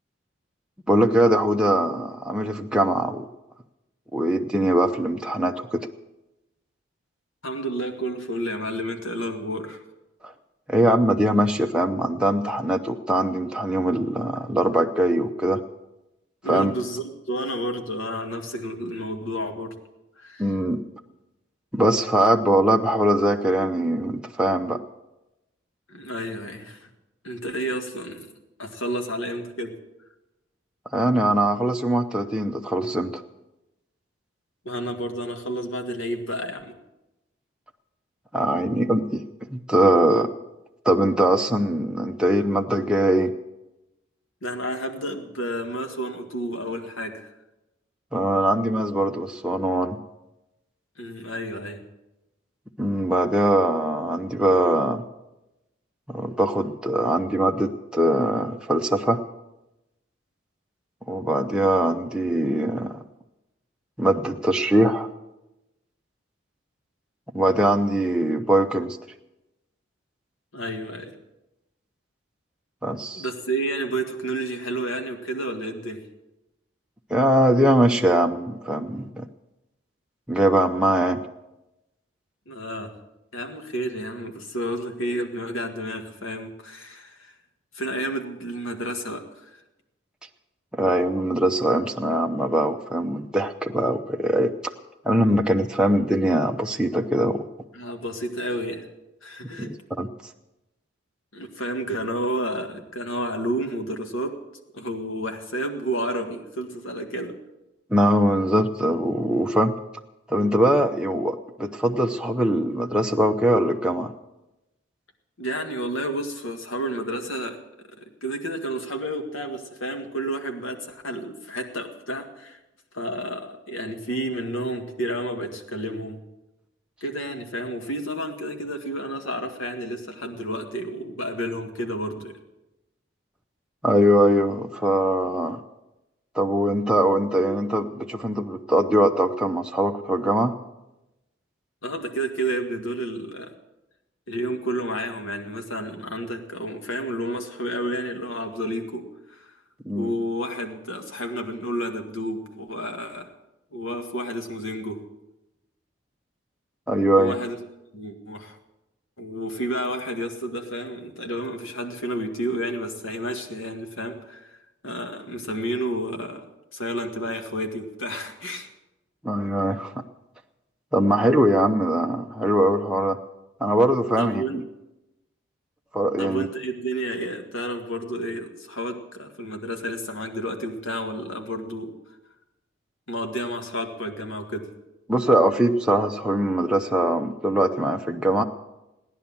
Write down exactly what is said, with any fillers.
بقول لك يا دحودة، عامل ايه في الجامعة و... وايه الدنيا بقى في الامتحانات وكده؟ الحمد لله، كله فل يا معلم. انت ايه الاخبار؟ ايه يا عم، دي ماشية فاهم، عندها امتحانات وبتاع، عندي امتحان يوم ال... الأربع الجاي وكده اه فاهم. بالظبط، وانا برضه اه نفس الموضوع برضه. مم. بس فقاعد والله بحاول أذاكر يعني، انت فاهم بقى. ايوه ايوه. انت ايه اصلا؟ هتخلص على امتى كده؟ يعني أنا هخلص يوم واحد وتلاتين، انت تخلص امتى؟ انا برضه انا هخلص بعد العيد بقى يا عم. آه، عيني يا ابني انت. طب انت أصلا، انت ايه المادة الجاية ايه؟ ده انا هبدأ بماس واحد و اتنين اول حاجة. آه، أنا عندي ماس برضه بس وان وان. أمم، ايوه ايوه. مم، بعدها عندي بقى، باخد عندي مادة آه، فلسفة. وبعديها عندي مادة تشريح. وبعديها عندي بايوكيمستري. ايوه ايوه. بس بس ايه يعني بايو تكنولوجي حلوة يعني وكده ولا ايه الدنيا؟ يا دي ماشية يا عم فاهم، جايبة همها يعني. اه يا عم خير يا عم، بس بقول لك ايه، بيوجع الدماغ فاهم. فين ايام المدرسة بقى؟ أيام المدرسة، أيام ثانوية عامة بقى وفاهم، والضحك بقى وك- أيام لما كانت فاهم الدنيا بسيطة كده و... آه، بسيطة أوي يعني. فاهم، كان هو كان هو علوم ودراسات وحساب وعربي، خلصت على كده. نعم بالظبط وفاهم. طب انت بقى يو- بتفضل صحاب المدرسة بقى وكده ولا الجامعة؟ يعني والله بص، في أصحاب المدرسة كده كده كانوا صحابي أوي وبتاع، بس فاهم كل واحد بقى اتسحل في حتة وبتاع. ف يعني في منهم كتير أوي ما بقتش أكلمهم كده يعني فاهم. وفي طبعا كده كده في بقى ناس أعرفها يعني لسه لحد دلوقتي وبقابلهم كده برضه يعني. أيوه أيوه ف طب وانت وانت يعني انت بتشوف انت بتقضي وقت أكتر مع أصحابك بتوع الجامعة؟ اه ده كده كده يا ابني، دول اليوم كله معاهم يعني. مثلا عندك او فاهم اللي هم صحابي قوي يعني، اللي هو عبد زليكو، مم. وواحد صاحبنا بنقول له دبدوب و... وفي واحد اسمه زينجو، أيوه أيوه. وواحد اسمه نوح. وفي بقى واحد يا اسطى ده فاهم تقريبا ما فيش حد فينا بيطيقه يعني، بس هي ماشية يعني فاهم. آه مسمينه آه سايلنت بقى يا اخواتي وبتاع. أيوه أيوه. طب ما حلو يا عم، ده حلو أوي الحوار ده. أنا برضو فاهم طب يعني. وانت ف... طب يعني وانت ايه الدنيا يعني؟ تعرف برضو ايه صحابك في المدرسة لسه معاك دلوقتي وبتاع، ولا برضو مقضيها مع أصحابك بتوع الجامعة وكده؟ بص، هو في بصراحة صحابي من المدرسة دلوقتي معايا في الجامعة.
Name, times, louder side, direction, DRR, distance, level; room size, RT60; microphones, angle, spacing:
voice 1, 0.9-3.3 4.1-5.9 10.2-10.3 10.7-15.6 16.5-16.7 20.4-20.8 21.7-24.8 30.9-33.2 38.3-39.2 39.5-40.3 40.8-43.3 48.1-50.0 52.8-55.0 56.1-59.2 61.1-63.0 64.0-65.1 67.3-69.0 72.8-73.3 77.1-79.3 80.3-81.2 90.7-94.5 95.0-97.4 99.6-100.1 107.9-109.7 110.3-114.1 133.8-135.6 136.3-140.5 149.8-150.1 156.9-157.4 169.2-169.9 170.9-173.2 173.6-174.6 175.9-176.5 185.1-188.4, right 1 dB, 5° right, 2 dB, 0.6 m, -22 dB
voice 2, 7.4-9.8 16.4-19.7 20.2-20.4 25.9-26.9 27.2-28.3 28.6-29.7 34.7-36.7 44.4-47.3 51.0-51.8 70.5-71.1 73.2-76.0 82.5-82.9 83.3-87.3 87.7-89.5 97.7-98.9 99.2-99.7 101.3-104.4 104.7-107.3 115.4-117.6 118.0-122.6 122.9-126.2 127.0-132.3 141.8-143.5 144.3-149.0 149.3-149.5 149.9-153.3 153.7-155.0 157.2-157.6 157.9-158.6 159.2-164.6 164.8-166.5 166.7-168.7 174.2-174.6 176.2-181.9 183.1-184.7, right 1 dB, 90° left, 5 dB, 1.9 m, -30 dB
17.0 x 10.5 x 7.2 m, 0.97 s
head